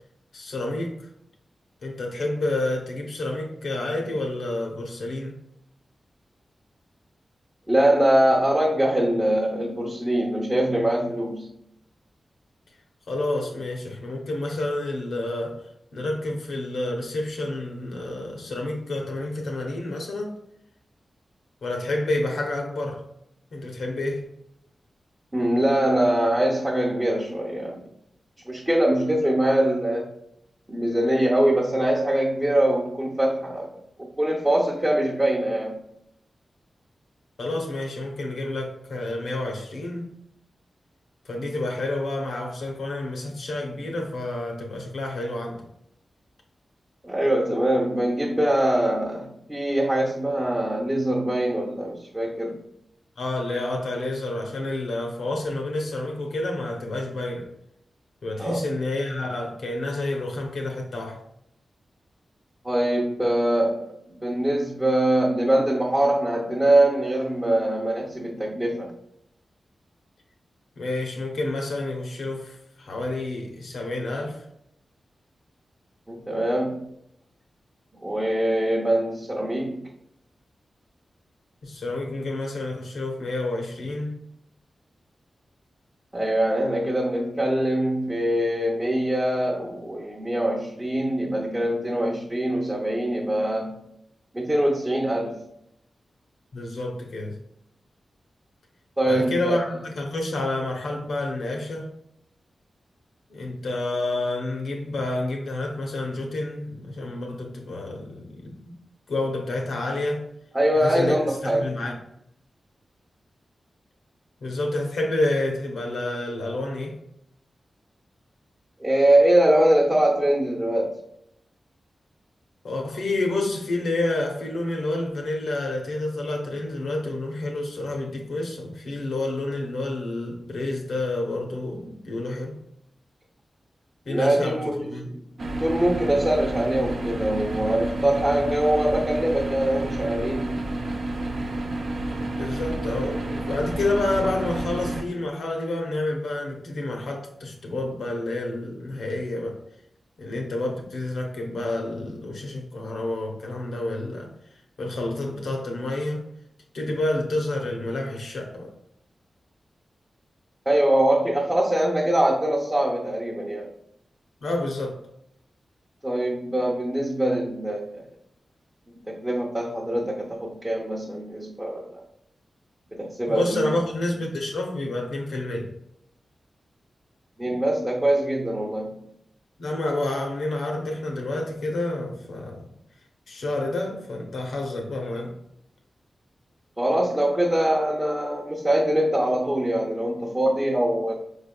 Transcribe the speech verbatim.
السيراميك. انت تحب تجيب سيراميك عادي ولا بورسلين؟ لا، انا ارجح ال- البورسلين، مش هيفرق معايا الفلوس. خلاص ماشي، احنا ممكن مثلا ال- نركب في الريسبشن آه، سيراميك تمانين في تمانين مثلا، ولا تحب يبقى حاجة أكبر؟ انت بتحب ايه؟ مم، لا، انا عايز حاجه كبيره شويه يعني. مش مشكله، مش هتفرق معايا الميزانيه قوي، بس انا عايز حاجه كبيره وتكون فاتحه وتكون الفواصل فيها مش باينه يعني. خلاص ماشي، ممكن نجيب لك آه، مية وعشرين. فدي تبقى حلوة بقى، مع خصوصا كمان مساحة الشقة كبيرة فتبقى شكلها حلو عندك. ايوه تمام. بنجيب بقى في حاجه اسمها ليزر باين ولا مش فاكر. اه، اللي هي قطع ليزر عشان الفواصل ما بين السيراميك وكده ما تبقاش باينة، يبقى تحس اه. إن هي كأنها زي الرخام كده حتة واحدة. طيب، آه، بالنسبه لبند المحاره احنا عديناه من غير ما, ما نحسب التكلفه. مش ممكن مثلا يخش له في حوالي سبعين ألف. تمام. وبند السيراميك. السيراميك ممكن مثلا يخش له في مية وعشرين. أيوة، يعني إحنا كده بنتكلم في مية ومية وعشرين، يبقى دي كده ميتين وعشرين وسبعين، يبقى ميتين وتسعين ألف. بالظبط كده. بعد طيب. كده بقى عندك هنخش على مرحلة بقى النقاشة. انت نجيب نجيب دهانات مثلا جوتن عشان برضه بتبقى الجودة بتاعتها عالية، أيوة، أنا بحيث إن عايز هي أنضف تستحمل حاجة. معاك. بالظبط. هتحب تبقى ال- الألوان إيه؟ إيه إيه الألوان اللي طالعة ترند دلوقتي؟ هو في، بص، في اللي هي في اللون اللي هو الفانيلا لاتيه ده طلع ترند دلوقتي ولون حلو الصراحة بيديك وش، وفي اللي هو اللون اللي هو البريز ده برضه بيقولوا حلو. في لا، ناس دول بتروح. دول ممكن أسرش عليهم كده وهنختار حاجة وأنا بكلمك يعني وإحنا شغالين. بالظبط اه. بعد كده بقى، بعد ما نخلص دي المرحلة دي بقى بنعمل بقى نبتدي مرحلة التشطيبات بقى اللي هي النهائية بقى، اللي انت بقى بتبتدي تركب بقى الوشاش الكهرباء والكلام ده وال- والخلاطات بتاعة المية، تبتدي بقى تظهر الملامح الشقة بقى. أيوة، هو في- خلاص يعني إحنا كده عدينا الصعب تقريبا يعني. اه بالظبط. طيب، آه، بالنسبة للتكلفة بتاعت حضرتك هتاخد كام مثلا نسبة، ولا بتحسبها بص أنا باخد بالملي؟ نسبة إشراف بيبقى اتنين في المية. اتنين بس؟ ده كويس جدا والله. لما بقى عاملين عرض احنا دلوقتي كده فالشهر ده، فانت حظك بقى معانا. خلاص، لو كده أنا مستعد نبدأ على طول يعني، لو أنت فاضي أو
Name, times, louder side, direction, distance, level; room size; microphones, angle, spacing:
voice 1, 0.3-1.1 1.8-5.4 13.1-15.6 15.9-20.3 21.6-23.1 23.5-24.3 37.4-40.1 41.2-45.6 53.2-57.5 58.2-61.2 70.8-74.4 81.6-84.2 96.5-97.4 99.0-101.9 103.3-108.8 109.1-110.2 110.8-112.0 114.4-117.0 122.6-132.6 134.1-135.1 142.4-149.6 150.2-154.3 154.8-156.3 156.7-158.7 164.4-165.0 173.3-175.7 179.6-182.7 183.3-185.4, left 2 dB, 85° left, 0.7 m, -29 dB
voice 2, 7.7-11.5 25.3-27.8 28.5-30.1 30.7-33.7 34.0-35.8 47.0-52.6 58.4-58.6 62.6-63.9 64.2-68.9 76.1-76.9 78.0-79.9 86.1-93.7 94.3-95.4 99.0-99.6 110.5-111.7 118.8-120.9 134.1-134.9 135.6-140.6 160.7-163.7 166.0-168.0 169.1-172.0 172.9-173.7 177.4-179.0 186.8-191.1, right 1 dB, 20° right, 0.6 m, -23 dB
sound 1, 135.4-145.0, right 2 dB, 75° right, 0.6 m, -30 dB
5.0 x 3.3 x 2.2 m
cardioid pair, 65°, 0 cm